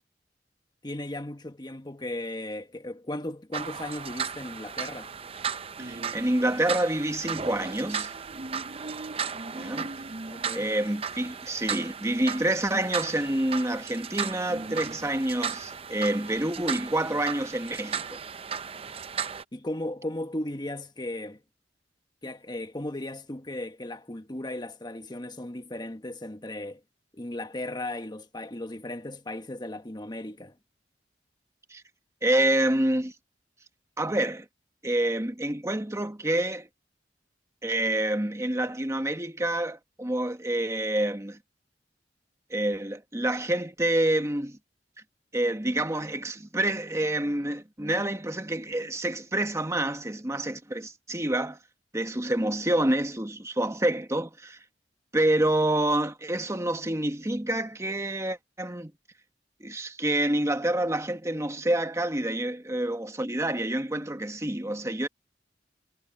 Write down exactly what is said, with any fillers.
Tiene ya mucho tiempo que... que- ¿cuántos, cuántos años viviste en Inglaterra? En Inglaterra viví cinco años. Eh, vi- sí, viví tres años en Argentina, tres años en Perú y cuatro años en México. ¿Y cómo, cómo tú dirías que, que, eh, cómo dirías tú que, que la cultura y las tradiciones son diferentes entre Inglaterra y los, pa- y los diferentes países de Latinoamérica? Eh, a ver, eh, encuentro que eh, en Latinoamérica como eh, el- la gente eh, digamos, expre- eh, me da la impresión que eh, se expresa más, es más expresiva de sus emociones, su, su, su afecto, pero eso no significa que, em, es que en Inglaterra la gente no sea cálida yo- eh, o solidaria. Yo encuentro que sí, o sea, yo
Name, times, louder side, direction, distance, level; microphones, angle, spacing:
voice 1, 0.8-5.1 10.3-10.7 19.5-21.4 22.2-26.8 27.1-30.5, left 1 dB, 25° left, 1.3 m, -36 dB
sound 1, 3.5-19.4, right 6 dB, 35° right, 0.7 m, -35 dB
voice 2, 5.8-8.1 9.5-9.9 10.5-18.2 31.7-31.8 32.2-33.1 34.0-34.4 34.8-36.7 37.6-41.4 42.5-44.6 45.3-51.6 51.9-54.6 55.1-58.9 59.6-65.1, right 1 dB, 15° right, 1.4 m, -27 dB
head